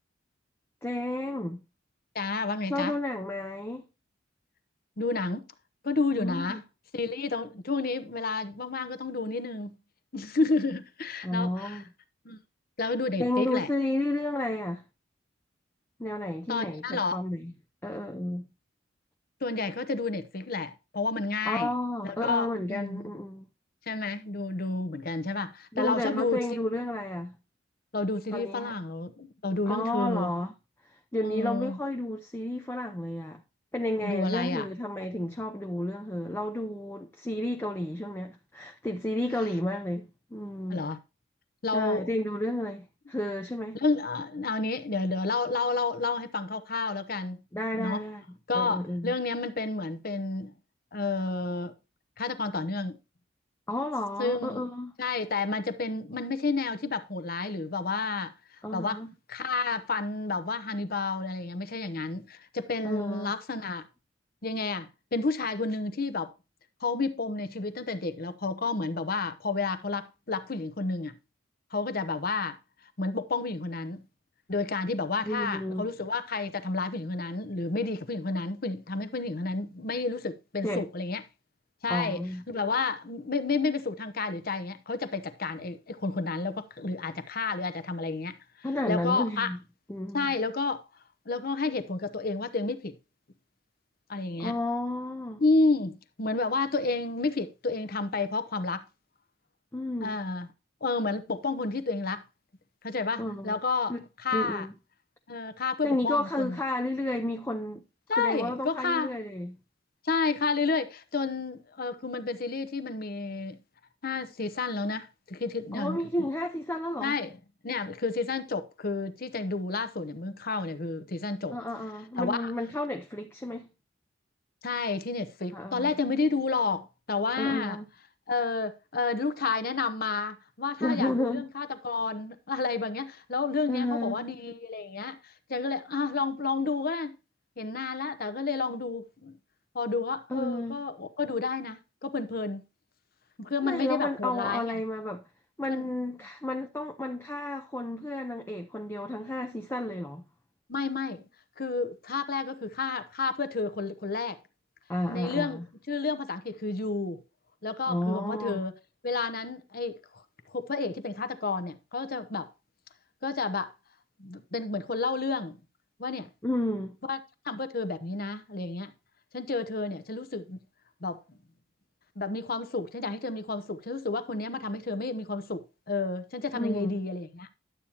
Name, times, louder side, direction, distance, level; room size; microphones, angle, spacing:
voice 1, 0.8-1.6 2.7-3.8 6.2-6.6 11.2-11.8 13.2-14.8 16.0-17.5 17.8-18.5 21.5-23.5 25.7-27.4 28.3-28.7 29.7-30.5 30.8-33.4 33.7-40.8 41.7-43.8 47.5-48.2 48.5-49.2 53.7-54.9 58.6-59.1 62.8-63.3 75.2-75.9 80.6-80.8 81.9-82.4 88.6-89.6 89.9-90.3 94.4-95.4 99.7-100.2 103.2-103.6 103.9-104.0 104.3-104.7 105.8-107.8 108.2-109.6 115.7-117.2 121.5-123.7 125.5-125.9 127.4-127.9 130.8-131.4 133.7-134.3 140.3-140.8 143.6-145.2 145.6-150.3 154.9-155.7 157.9-158.6 166.4-167.0 176.5-177.0, left 1 dB, 10° left, 0.5 m, -32 dB
voice 2, 2.1-3.0 5.0-5.5 5.8-6.6 6.9-9.8 10.1-11.8 12.2-12.4 12.8-13.7 16.5-17.2 19.4-21.7 22.0-23.1 23.9-26.6 27.9-30.3 31.2-31.8 34.0-34.7 40.7-41.0 41.6-42.1 43.7-47.4 47.7-48.0 48.5-50.5 50.9-51.7 52.2-53.0 54.2-54.7 55.0-59.0 59.3-63.9 64.4-66.3 66.8-71.1 71.7-72.6 72.8-74.1 74.5-81.2 81.8-82.2 82.5-89.5 90.1-90.8 91.3-93.0 94.1-94.5 95.4-98.8 100.0-100.5 100.8-102.2 102.8-104.7 105.3-106.6 108.1-109.1 110.0-113.6 114.0-116.1 117.0-117.3 117.6-121.6 122.2-122.5 124.6-127.8 128.3-137.1 137.6-139.4 139.7-142.6 143.4-144.8 145.7-145.9 150.7-151.3 151.6-154.4 155.1-155.6 155.9-157.2 157.6-158.7 159.0-162.5 163.2-163.7 164.2-165.6 166.0-166.3 167.0-167.2 167.4-168.9 169.3-170.6 171.0-171.4 172.2-177.5, left 3 dB, 50° left, 0.8 m, -30 dB
11.5 x 8.5 x 2.9 m
head